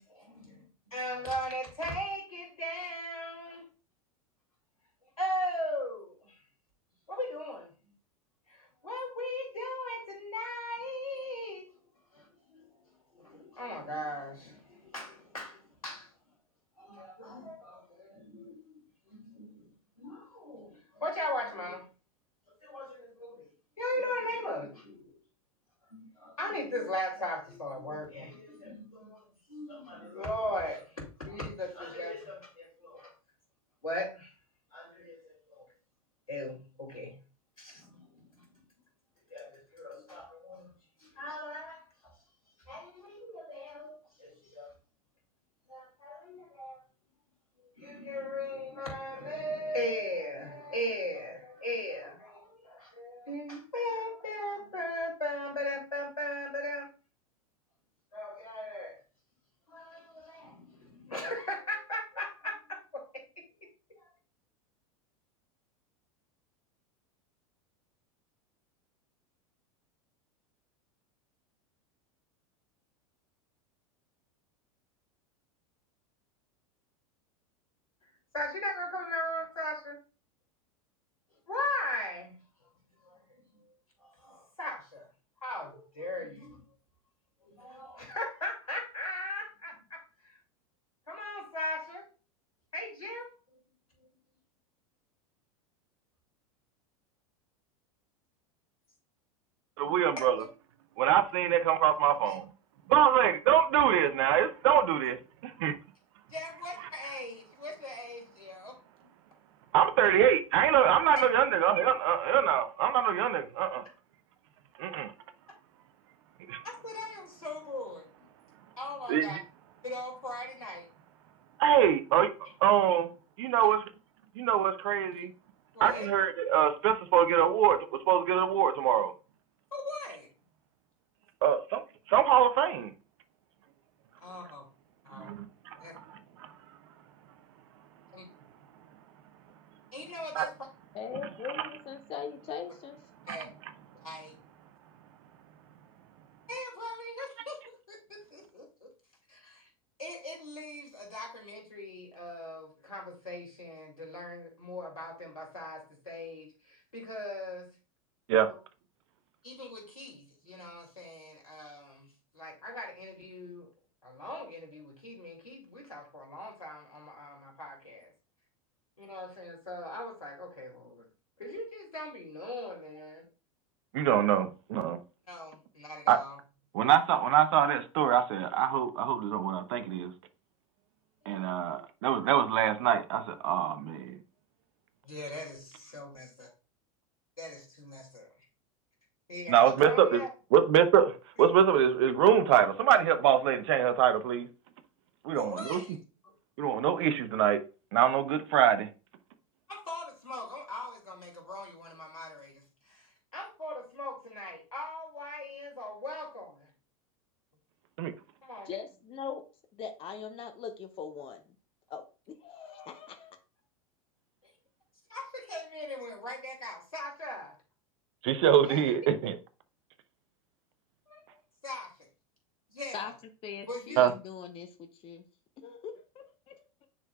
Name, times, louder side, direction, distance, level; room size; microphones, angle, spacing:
voice 1, 0.0-3.7 5.2-6.4 7.1-7.9 8.5-11.8 12.1-16.1 16.8-21.8 22.6-23.5 23.8-25.2 25.9-33.1 33.8-34.3 34.7-35.7 36.3-37.2 37.6-38.6 39.3-40.7 41.0-42.1 42.6-44.7 45.7-46.9 47.8-56.9 58.1-59.0 59.7-63.3 63.9-64.1 78.3-80.0 81.5-82.7 83.0-83.7 84.0-85.1 85.4-86.7 87.4-90.4 91.1-92.1 92.7-93.6 100.4-100.5 102.2-102.4 106.3-108.8 111.1-111.3 116.6-118.1 118.8-119.4 119.8-120.9 125.7-126.1 129.7-130.3 134.2-134.6 135.0-135.3 135.8-135.9 138.1-138.2 139.9-140.5 143.3-143.5 144.0-144.4 146.5-148.9 149.3-149.7 150.0-157.7 159.4-163.7 164.0-168.1 169.0-171.1 171.4-173.2 175.3-176.4 181.2-181.8 185.0-186.5 187.4-188.5 189.3-190.3 195.3-196.0 196.2-196.3 199.7-206.7 208.4-208.8 214.4-214.5 215.1-217.5 218.6-219.0 221.1-221.2 221.6-222.1 222.7-223.1 223.6-224.1, left 1 dB, 80° left, 2.5 m, -39 dB
voice 2, 99.8-100.3 101.0-102.5 102.9-105.2 105.4-105.7 109.7-113.8 114.8-115.1 116.5-116.6 119.1-119.4 121.6-122.3 122.6-123.1 123.4-123.8 124.4-125.3 125.8-127.8 128.1-129.1 131.4-131.8 132.1-132.9 135.2-135.5 140.4-140.5 143.3-143.4 158.3-158.5 173.9-175.0 176.1-176.2 176.7-180.1 181.3-184.2 189.5-190.2 190.5-194.5 195.2-195.8 196.6-197.6 197.9-198.9 208.0-208.1 218.2-219.3 224.0-224.1, right 10 dB, 55° right, 0.7 m, -24 dB
voice 3, 140.9-143.0 208.7-209.4 209.7-211.5 211.9-213.4 222.9-223.1 223.4-225.2 225.6-226.5, left 7 dB, 30° left, 0.8 m, -41 dB
9.7 x 4.6 x 2.3 m
figure-of-eight pair, 85°, 18 cm